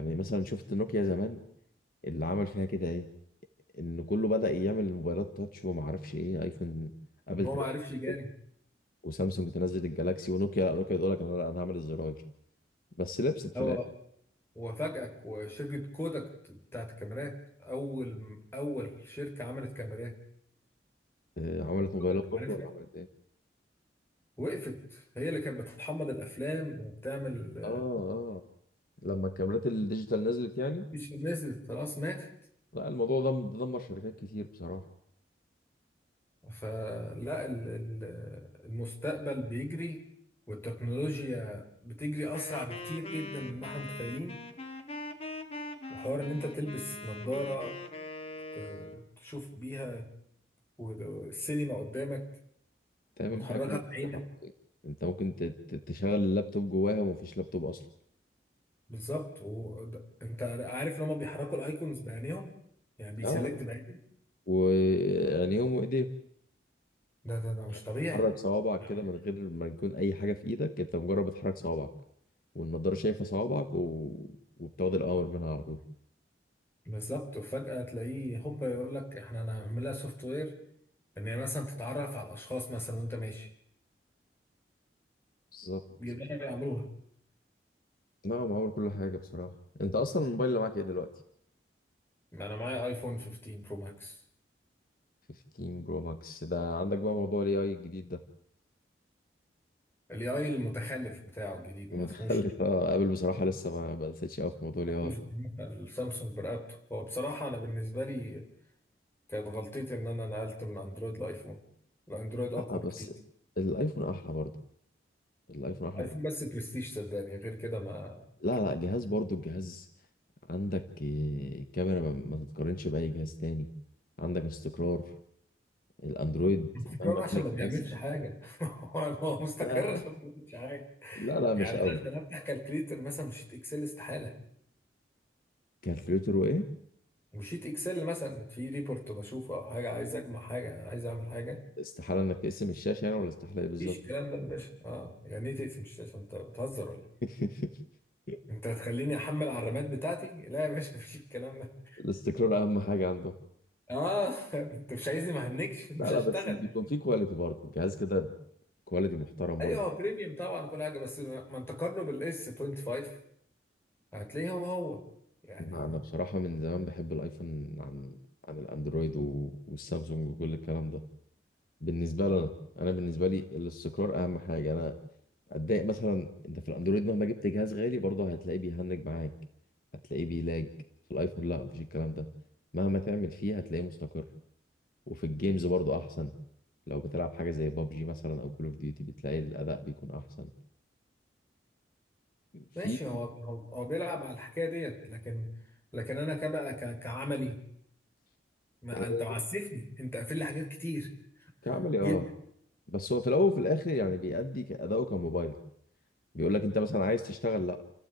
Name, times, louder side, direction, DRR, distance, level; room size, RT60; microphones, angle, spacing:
voice 1, 0.0-1.4 2.0-3.1 3.7-6.9 7.3-7.7 8.1-8.2 9.0-12.2 13.0-13.8 21.4-23.1 27.6-28.4 29.0-30.9 32.7-34.8 53.2-53.8 54.8-57.8 63.2-63.5 64.5-66.1 68.1-71.9 72.5-75.8 85.5-85.8 88.2-89.5 89.8-91.1 95.3-98.2 101.9-105.1 112.7-113.1 113.6-114.5 115.5-116.1 118.4-119.9 120.5-123.7 124.2-125.0 126.0-126.7 127.0-127.7 129.6-130.0 131.2-132.1 135.8-136.7 141.8-143.9 147.2-147.7 148.3-148.4 152.0-153.4 156.0-158.3 158.9-159.8 165.6-168.2 168.5-171.0 171.8-175.0 175.5-179.3 180.1-180.7 181.1-182.3 182.7-184.2 185.1-186.3 186.9-190.5 192.5-193.0 198.9-199.2 201.6-202.2 202.9-205.6 206.3-207.8, left 2 dB, 50° left, 8 dB, 1.3 m, -32 dB
voice 2, 7.3-8.3 13.5-13.9 14.6-20.2 22.1-22.7 24.4-27.8 30.9-32.3 36.4-40.0 40.5-44.4 45.9-47.8 48.5-50.1 50.8-52.2 53.3-54.3 58.9-62.5 63.0-63.8 67.2-68.2 76.9-80.5 81.2-83.5 86.0-86.9 92.3-94.2 100.1-102.4 105.0-108.5 109.3-111.6 112.1-113.1 115.9-118.2 126.7-134.3 137.3-141.6 143.8-147.1 148.5-152.0 153.9-156.7 159.6-163.2 164.1-165.0 165.5-166.0 192.7-195.5 195.9-197.6 198.8-201.1 201.7-202.2, left 1 dB, 15° left, 1 dB, 4.3 m, -36 dB
Wind instrument woodwind instrument, 42.3-49.0, left 2 dB, 35° left, 2.3 m, -42 dB
29.0 x 15.0 x 9.3 m, 0.70 s
head